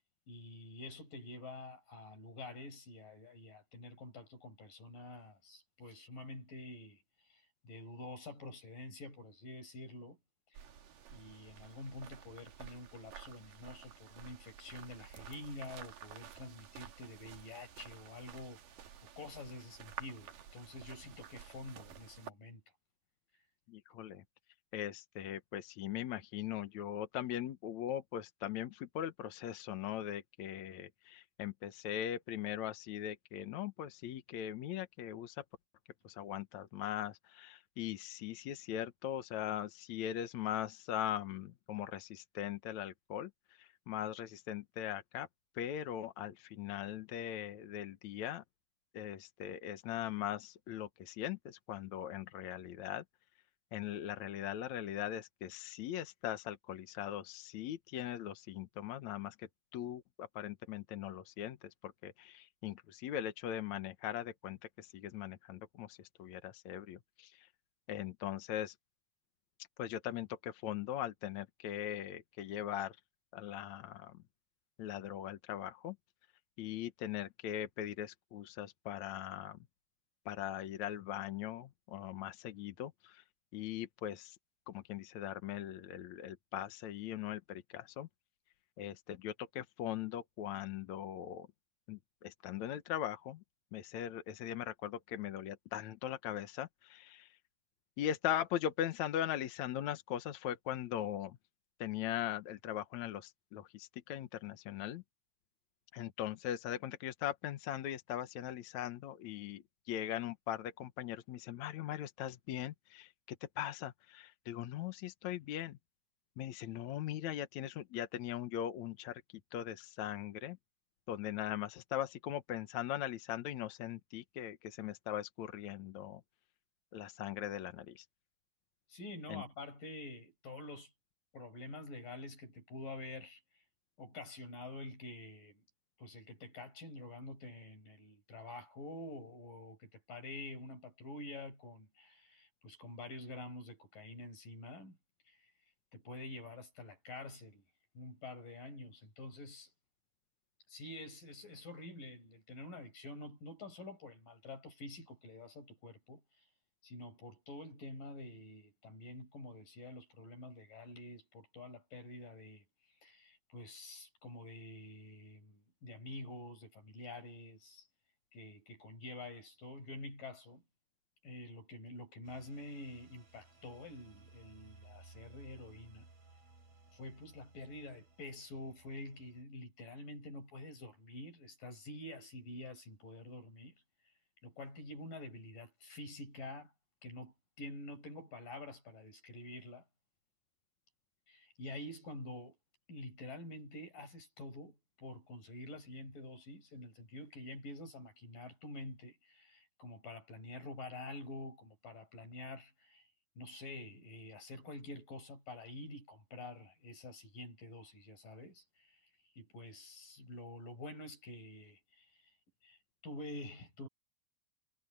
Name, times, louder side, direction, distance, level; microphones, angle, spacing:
voice 1, 0.3-7.0 7.3-10.2 10.5-10.6 11.1-18.8 19.2-22.6 128.9-130.9 131.3-133.4 134.0-135.6 136.0-145.0 145.3-145.4 145.9-147.6 147.9-149.7 150.7-156.5 156.8-167.9 168.3-170.6 171.2-176.1 176.9-183.8 184.4-186.7 187.0-189.8 191.3-192.6 192.9-203.1 203.4-209.0 209.4-212.2 212.6-212.8 213.0-213.9, left 2 dB, 90° left, 9.4 m, -48 dB
footsteps rocky road, 10.5-22.3, right 9 dB, 80° right, 3.5 m, -52 dB
voice 2, 23.7-24.2 24.7-35.4 36.0-45.3 45.6-48.4 48.9-53.0 53.7-67.5 67.9-68.8 69.8-73.0 73.3-74.2 74.8-76.0 76.6-79.6 80.3-83.2 83.5-84.4 84.7-88.1 88.8-91.5 91.9-93.4 93.7-97.4 98.0-101.4 101.8-105.0 105.9-115.8 116.4-119.2 119.5-120.6 121.1-126.2 126.9-128.1 129.3-129.4, left 11 dB, 65° left, 2.3 m, -40 dB
sound 1, 172.2-179.4, right 3 dB, 55° right, 7.4 m, -60 dB
omnidirectional pair, 3.8 m